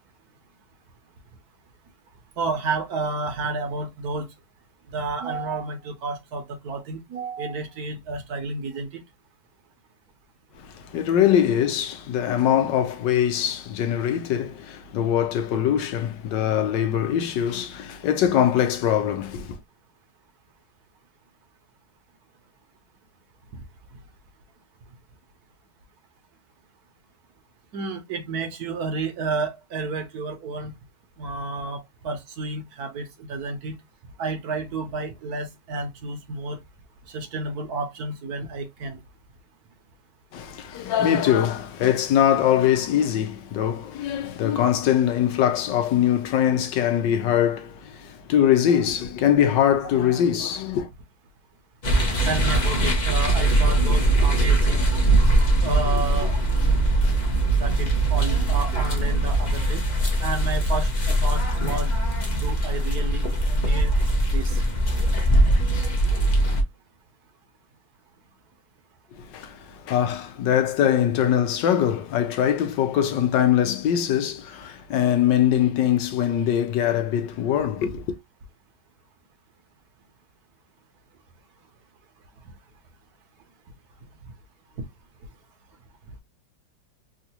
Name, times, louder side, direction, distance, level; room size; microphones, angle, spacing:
voice 1, 2.4-4.3 4.9-9.0 23.5-23.6 27.7-30.7 31.2-33.8 34.2-36.6 37.1-39.0 50.1-50.2 52.2-54.8 55.6-56.3 57.6-59.8 60.2-61.9 62.3-63.3 63.5-63.9 64.3-64.6, right 3 dB, 65° right, 1.2 m, -31 dB
voice 2, 10.6-19.6 40.3-50.9 69.2-78.2, left 10 dB, 80° left, 1.3 m, -22 dB
sound 1, 51.8-66.6, right 1 dB, 45° left, 0.6 m, -21 dB
3.6 x 2.4 x 2.8 m
omnidirectional pair, 1.9 m